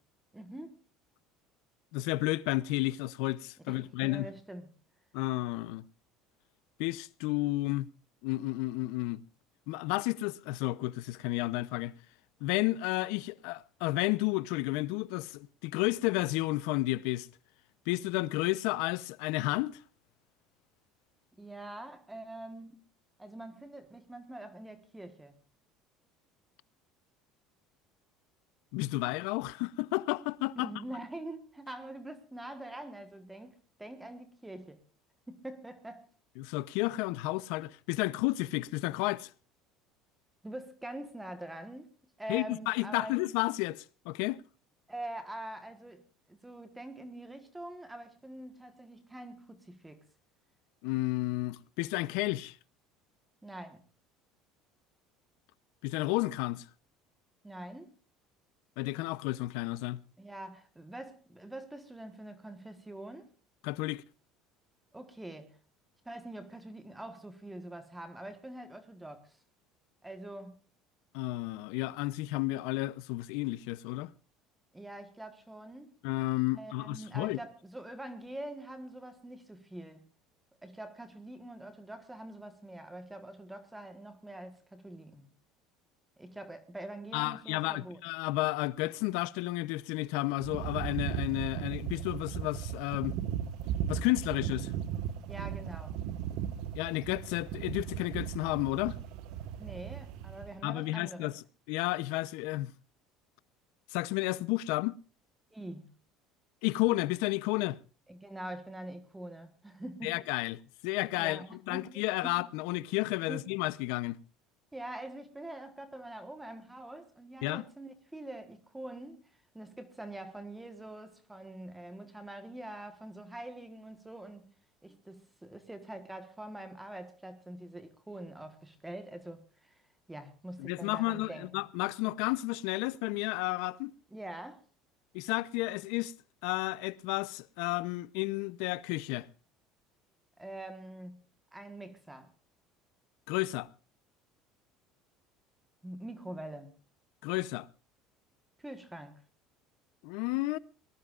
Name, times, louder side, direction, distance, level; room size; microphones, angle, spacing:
voice 1, 0.3-0.8 3.6-4.7 21.4-22.8 23.2-25.4 30.5-34.8 35.3-36.1 40.4-43.2 44.9-50.0 53.4-53.8 57.4-58.0 60.2-63.3 64.9-65.6 66.0-69.4 70.0-70.6 74.7-75.9 76.5-80.0 80.6-85.3 86.2-88.0 95.3-96.0 99.6-101.3 105.5-105.9 108.1-110.2 111.2-112.4 113.3-113.5 114.7-124.5 124.8-129.8 130.1-131.5 134.1-134.6 140.4-141.2 141.5-142.3 145.8-146.7 148.6-149.2, right 1 dB, 5° right, 1.4 m, -45 dB
voice 2, 1.9-4.3 5.1-5.8 6.8-7.9 8.2-9.2 9.7-11.9 12.4-17.3 17.9-19.8 28.7-30.7 36.4-39.3 42.3-44.4 50.8-52.6 55.8-56.6 58.8-60.0 63.6-64.0 71.1-74.1 76.0-77.4 87.1-93.2 93.9-94.7 96.7-99.0 100.6-102.7 103.9-104.9 106.6-107.8 110.0-114.2 117.4-117.6 130.6-133.9 135.1-136.1 136.4-139.3 143.3-143.7 147.2-147.7 150.0-150.6, left 19 dB, 70° left, 0.7 m, -32 dB
sound 1, 90.4-100.6, right 9 dB, 60° right, 1.6 m, -37 dB
23.5 x 19.0 x 2.5 m
cardioid pair, 170°, 0 cm